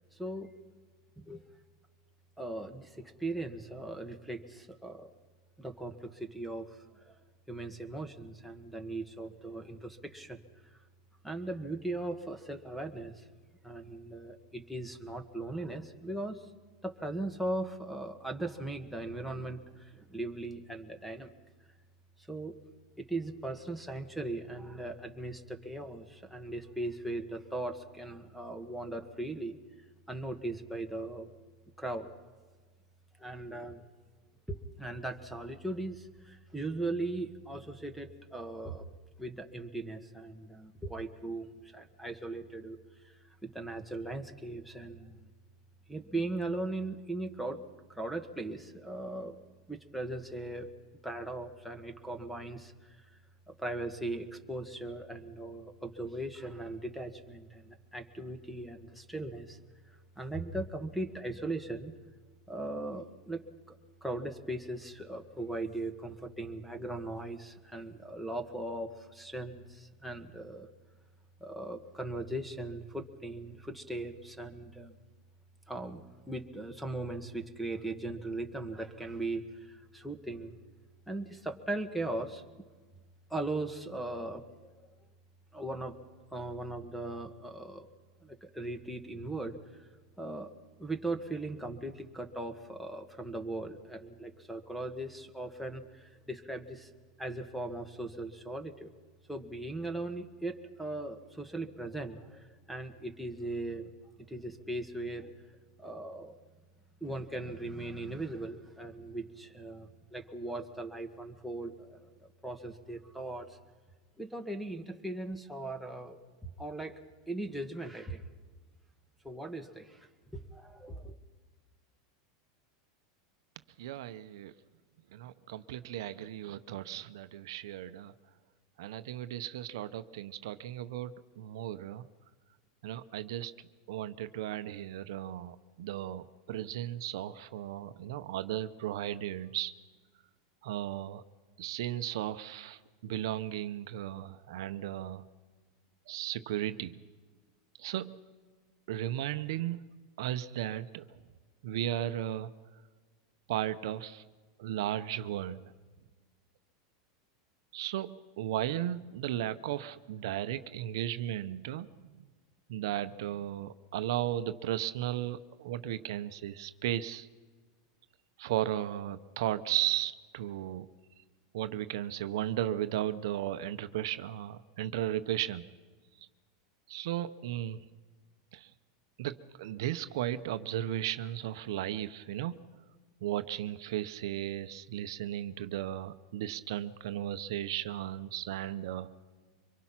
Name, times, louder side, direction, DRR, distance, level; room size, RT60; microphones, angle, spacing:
voice 1, 0.1-0.5 1.2-1.4 2.4-5.1 5.6-6.8 7.5-10.4 11.2-13.2 13.6-16.4 16.8-21.3 22.3-22.5 23.0-29.5 30.1-31.3 31.8-32.1 33.2-33.8 34.5-38.9 39.2-42.8 43.4-45.3 45.9-47.6 47.9-49.3 49.7-50.7 51.0-53.0 53.5-59.6 60.2-61.9 62.5-63.4 63.7-70.7 71.4-74.9 75.7-76.0 76.3-80.6 81.1-82.4 83.3-84.7 85.5-85.9 86.3-87.9 88.2-89.9 90.2-90.5 90.8-96.9 97.2-98.9 99.3-103.9 104.3-105.3 105.8-106.3 107.0-112.0 112.4-113.5 114.2-117.0 117.3-118.2 119.2-120.1 120.3-121.2, right 2 dB, ahead, 8 dB, 1.6 m, -39 dB
voice 2, 123.8-124.5 125.1-128.1 128.8-132.1 132.8-133.5 133.9-139.7 140.6-141.2 141.6-145.3 146.1-147.0 147.8-148.1 148.9-149.8 150.2-151.0 151.6-152.5 153.5-154.2 154.6-155.6 157.7-161.9 162.7-167.3 168.4-170.9 171.5-175.7 176.9-177.8 178.5-178.7 179.2-182.6 183.2-189.1, right 12 dB, 75° right, 11 dB, 0.8 m, -35 dB
24.5 x 22.5 x 5.9 m, 1.4 s
supercardioid pair, 140°, 2 cm